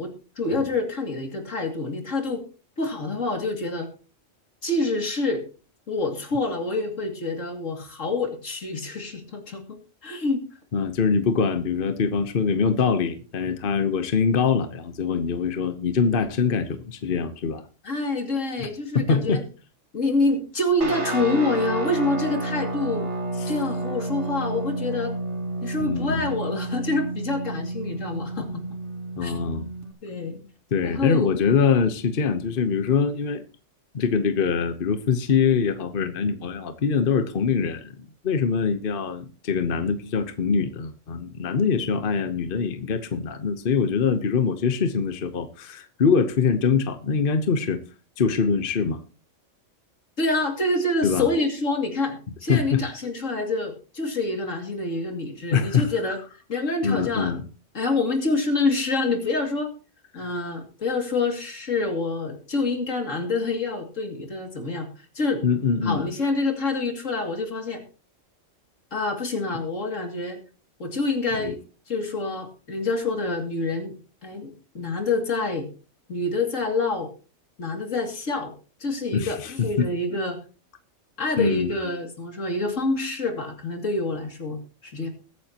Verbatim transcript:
我主要就是看你的一个态度，你态度不好的话，我就觉得，即使是我错了，我也会觉得我好委屈，就是那种。啊，就是你不管，比如说对方说的有没有道理，但是他如果声音高了，然后最后你就会说你这么大声干什么？是这样是吧？哎，对，就是感觉你你就应该宠我呀，为什么这个态度这样和我说话？我会觉得你是不是不爱我了？就是比较感性，你知道吗？嗯，对，对，但是我觉得是这样，就是比如说，因为这个这个，比如说夫妻也好，或者男女朋友也好，毕竟都是同龄人，为什么一定要这个男的必须要宠女呢？啊，男的也需要爱呀，女的也应该宠男的。所以我觉得，比如说某些事情的时候，如果出现争吵，那应该就是就事论事嘛，对啊，这个这个，对吧？所以说你看，现在你展现出来的就是一个男性的一个理智，你就觉得两个人吵架了，嗯嗯哎，我们就事论事啊，你不要说，嗯、不要说是我就应该男的要对女的怎么样，就是嗯嗯好，你嗯现在这个态度一出来，我就发现啊，不行了，我感觉我就应该就是说，人家说的女人，哎，男的在，女的在闹，男的在笑，这是一个爱的一个爱的一嗯。个怎么说一个方式吧，可能对于我来说是这样。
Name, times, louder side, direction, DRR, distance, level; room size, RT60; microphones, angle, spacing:
voice 1, 0.0-2.4 2.8-3.9 4.6-5.4 5.9-10.4 17.8-19.4 19.9-23.1 23.5-25.1 25.6-28.5 29.2-29.3 30.0-30.4 30.8-31.4 50.2-56.2 56.5-57.4 57.7-59.7 60.1-65.4 65.8-67.8 68.9-70.4 70.8-71.6 71.9-73.9 74.2-75.7 76.1-77.1 77.6-78.5 78.8-80.4 81.2-85.1, left 3 dB, 85° left, 4 dB, 2.9 m, -27 dB
voice 2, 10.7-17.6 18.9-19.4 23.4-23.5 25.8-26.2 29.2-29.7 30.7-33.4 33.9-47.8 48.2-49.0 51.0-51.3 52.5-52.8 55.5-55.9 56.8-57.4 60.1-60.3 65.4-66.0 71.3-71.5 79.1-79.9 81.4-81.7, left 5 dB, 45° left, 9 dB, 1.1 m, -23 dB
Guitar, 20.8-29.9, right 2 dB, 65° right, 2.7 m, -30 dB
21.5 x 9.1 x 2.9 m, 0.34 s
omnidirectional pair, 1.3 m